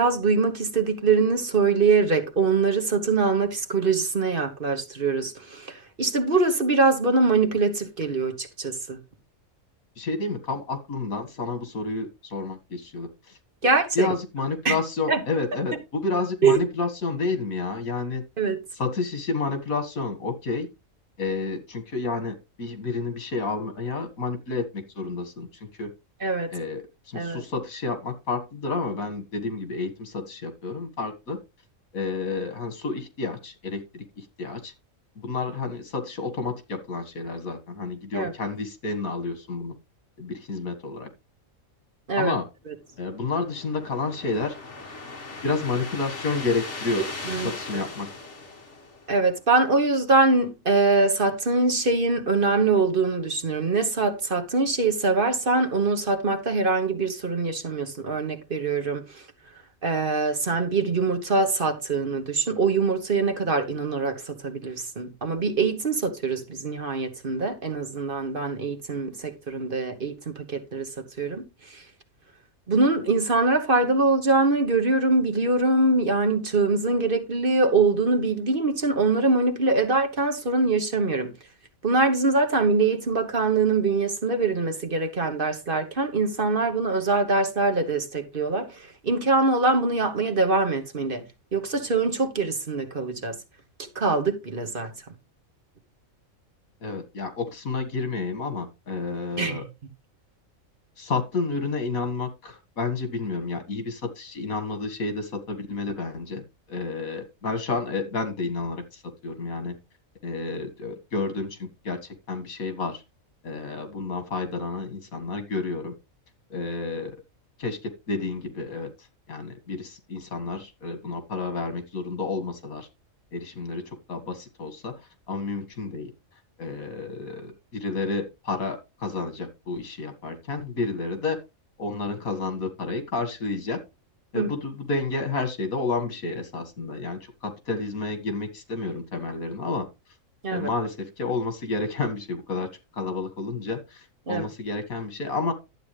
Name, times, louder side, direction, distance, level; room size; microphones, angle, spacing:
voice 1, 0.0-9.0 13.6-14.1 14.6-14.8 15.1-15.2 16.4-16.6 18.4-18.6 26.2-26.5 27.1-27.4 38.1-38.3 42.1-42.4 42.7-42.8 46.9-47.9 49.1-59.2 59.8-71.8 72.7-81.3 81.8-91.2 91.5-93.4 93.8-94.9 99.4-99.6 134.3-134.5 140.4-140.7 144.3-144.5, right 3 dB, 40° right, 1.4 m, -23 dB
voice 2, 10.0-13.1 13.6-18.2 18.8-20.7 21.2-25.5 25.8-25.9 26.5-31.4 31.9-34.7 35.2-39.7 40.2-41.1 42.2-42.5 43.0-44.6 45.4-47.0 47.4-48.1 96.8-99.6 101.0-106.4 106.7-109.7 110.2-112.0 112.3-113.0 113.4-115.9 116.5-117.2 117.6-117.8 118.1-118.9 119.3-122.9 123.3-123.8 124.1-124.9 125.3-126.1 126.6-131.4 131.8-133.8 134.3-139.9 140.5-142.7 142.9-145.5, left 3 dB, 80° left, 2.2 m, -30 dB
sound 1, 42.9-49.4, left 3 dB, 55° left, 2.3 m, -38 dB
12.0 x 8.2 x 3.3 m
omnidirectional pair, 1.4 m